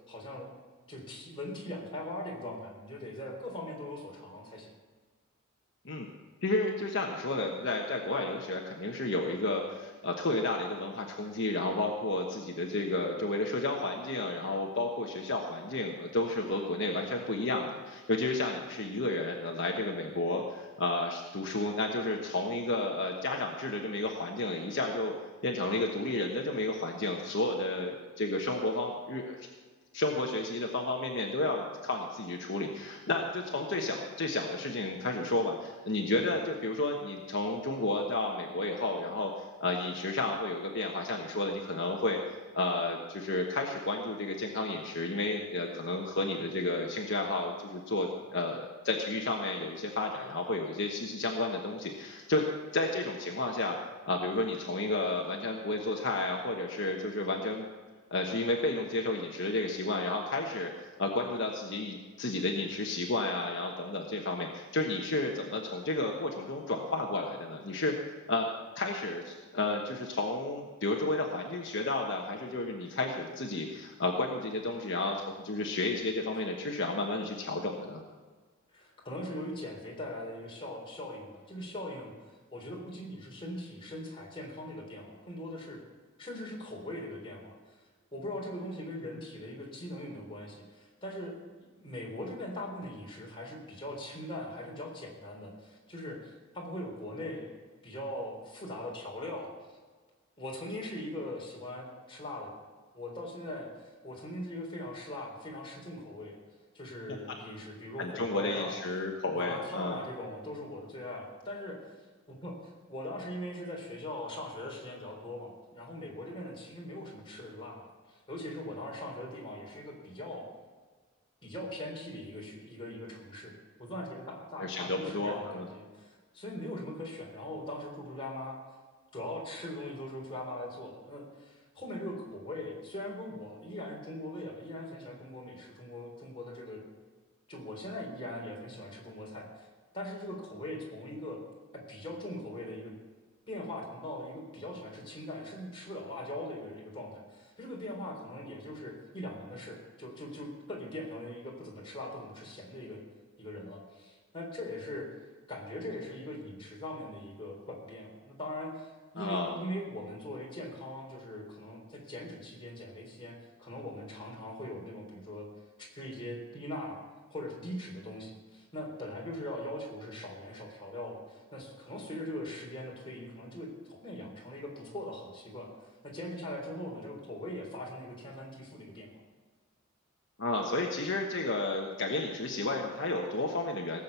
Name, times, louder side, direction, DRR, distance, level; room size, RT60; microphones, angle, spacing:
voice 1, 0.1-0.5 0.9-4.7 78.7-82.1 82.5-85.8 86.2-87.5 88.1-91.3 91.8-97.5 97.8-99.5 100.4-102.5 102.9-103.7 104.0-106.4 106.7-108.8 109.3-111.8 112.3-112.6 112.9-120.5 121.4-123.5 123.8-128.6 129.1-136.8 137.5-139.7 139.9-141.4 141.9-142.9 143.5-153.0 153.4-155.1 155.5-165.5 166.0-167.0 167.3-175.7 176.0-179.2, left 1 dB, 25° left, -1 dB, 3.8 m, -41 dB
voice 2, 6.4-25.1 25.4-29.5 29.9-39.3 39.6-42.2 42.5-52.4 52.7-53.8 54.1-57.6 58.1-60.7 61.0-67.9 68.3-68.5 68.7-78.0 108.0-110.0 124.6-125.7 159.2-159.6 180.4-184.0, left 2 dB, 60° left, 1 dB, 1.2 m, -32 dB
18.0 x 7.4 x 8.2 m, 1.4 s
head